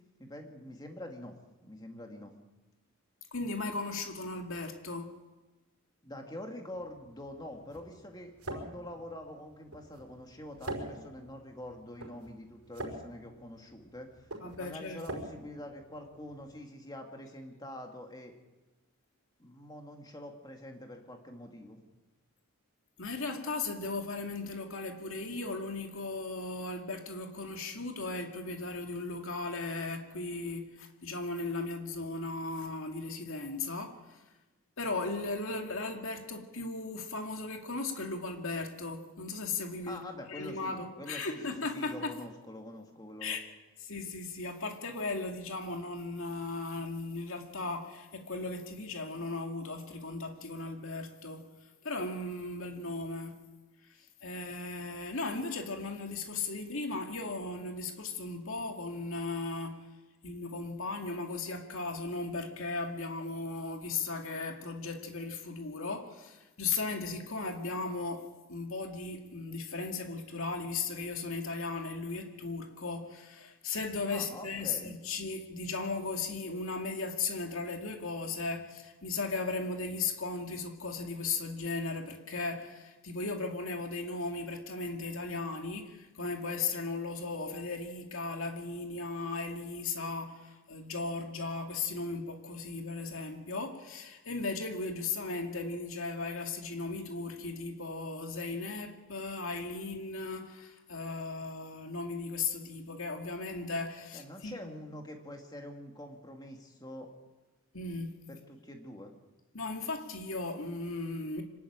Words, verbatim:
Mi, mi sembra di no, mi sembra di no. Quindi hai mai conosciuto un Alberto? Da che ho ricordo no, però visto che quando lavoravo comunque in passato conoscevo tante persone e non ricordo i nomi di tutte le persone che ho conosciute, vabbè, magari certo. C'è la possibilità che qualcuno sì, si sia presentato e mo non ce l'ho presente per qualche motivo. Ma in realtà se devo fare mente locale pure io, l'unico Alberto che ho conosciuto è il proprietario di un locale qui, diciamo, nella mia zona di residenza. Però il- l- l'Alberto più famoso che conosco è Lupo Alberto. Non so se segui il Ah, vabbè, quello sì, animato. quello sì, sì, sì, sì, lo conosco, lo conosco quello là. Sì, sì, sì, a parte quello, diciamo, non, eh, in realtà è quello che ti dicevo, non ho avuto altri contatti con Alberto, però è un bel nome. Eh, no, invece tornando al discorso di prima, io ne ho discorso un po' con eh, il mio compagno, ma così a caso, non perché abbiamo chissà che progetti per il futuro. Giustamente, siccome abbiamo un po' di mh, differenze culturali, visto che io sono italiana e lui è turco, se dovesse Ah, ok. esserci, diciamo così, una mediazione tra le due cose, mi sa che avremmo degli scontri su cose di questo genere, perché tipo io proponevo dei nomi prettamente italiani, come può essere, non lo so, Federica, Lavinia, Elisa, eh, Giorgia, questi nomi un po' così per esempio, e invece lui giustamente mi diceva i classici nomi turchi tipo Zeynep, Aylin, eh, nomi di questo tipo, che ovviamente Eh, non c'è sì. uno che può essere un compromesso Mm. per tutti e due? No, infatti io mm,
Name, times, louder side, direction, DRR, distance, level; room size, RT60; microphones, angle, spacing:
voice 1, 0.2-1.4 1.6-2.3 6.0-14.3 14.6-18.3 19.4-21.8 39.9-43.4 74.1-74.9 104.1-107.1 108.3-109.1, left 1 dB, 20° left, 3 dB, 2.3 m, -45 dB
voice 2, 3.3-5.1 14.4-15.0 23.0-34.2 34.8-40.0 40.3-42.2 43.2-43.4 43.8-51.4 51.8-53.3 54.2-59.8 60.2-104.5 107.7-108.1 109.5-111.4, left 3 dB, 65° left, 3 dB, 2.3 m, -37 dB
sound 1, 6.8-16.6, right 1 dB, 85° right, 5.2 m, -44 dB
25.5 x 12.0 x 8.8 m, 1.1 s
head